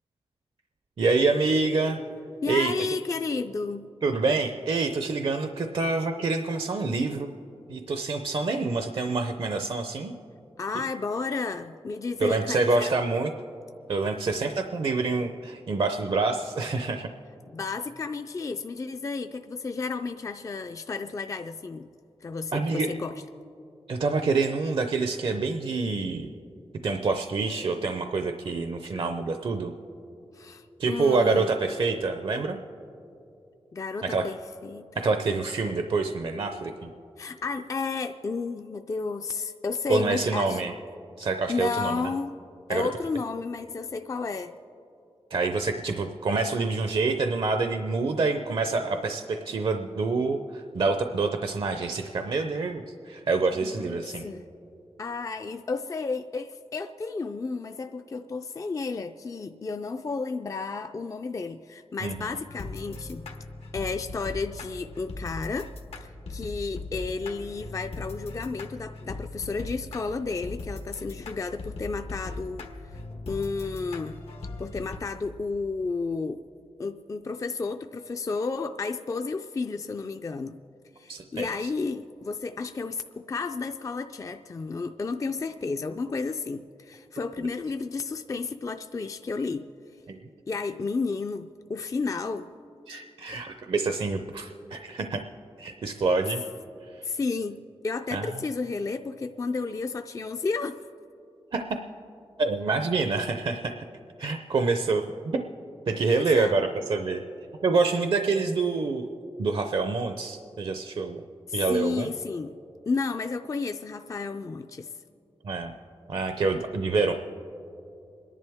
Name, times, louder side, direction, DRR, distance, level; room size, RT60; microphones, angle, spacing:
voice 1, 1.0-2.0 2.5-2.9 4.0-7.3 7.7-10.1 12.2-13.3 13.9-17.1 22.5-22.9 23.9-26.3 26.8-29.7 30.8-32.6 34.0-34.2 35.0-36.9 39.9-40.7 41.2-42.1 42.7-42.9 45.3-54.3 62.0-62.3 81.1-81.7 90.1-90.2 92.9-95.2 95.6-96.4 96.9-97.1 98.1-98.3 101.5-101.6 102.4-103.8 104.2-105.4 105.9-107.2 107.6-109.1 109.4-111.2 111.5-112.1 115.4-115.7 116.1-117.1, right 3 dB, 60° right, 6 dB, 0.6 m, -27 dB
voice 2, 2.4-3.9 10.6-13.0 17.5-21.9 22.2-23.2 30.3-31.5 33.7-34.4 34.6-35.1 37.2-40.6 41.5-42.4 42.7-44.5 53.6-54.5 55.0-63.3 63.7-65.7 66.0-72.7 73.3-74.2 74.6-76.4 76.8-80.6 81.0-89.7 90.5-92.5 97.0-97.6 97.8-100.8 106.1-106.6 111.5-112.5 112.9-114.9, left 4 dB, 35° left, 7 dB, 0.3 m, -32 dB
sound 1, 62.5-75.0, left 2 dB, 90° left, 1.3 m, -39 dB
28.0 x 11.0 x 3.5 m, 2.8 s
wide cardioid pair, 120°, 10 cm